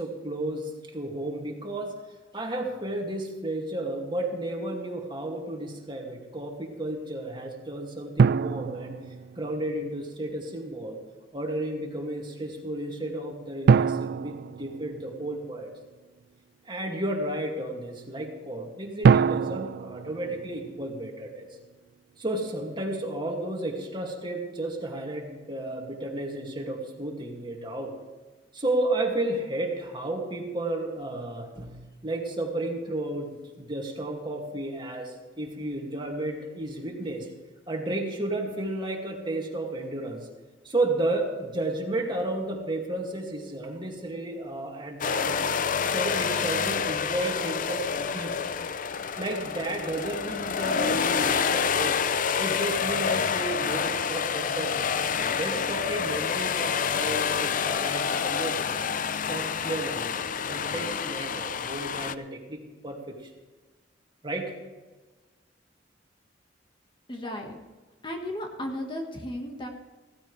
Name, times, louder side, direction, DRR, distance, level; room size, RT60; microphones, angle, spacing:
voice 1, 0.0-1.9 2.3-9.0 9.4-11.0 11.3-15.7 16.7-21.5 22.2-27.9 28.5-33.3 33.6-37.3 37.7-40.3 40.6-45.4 45.8-48.3 49.2-52.0 52.4-54.9 55.2-58.9 59.3-63.3 64.2-64.6, right 1 dB, 25° right, 1 dB, 2.3 m, -32 dB
sound 1, 8.2-9.8 13.7-15.6 19.0-21.3, right 6 dB, 60° right, 0.3 m, -24 dB
sound 2, 45.0-62.2, left 6 dB, 50° left, 0.5 m, -28 dB
voice 2, 67.1-67.6 68.0-69.7, left 1 dB, 25° left, 2 dB, 1.6 m, -34 dB
15.5 x 15.0 x 3.3 m, 1.3 s
head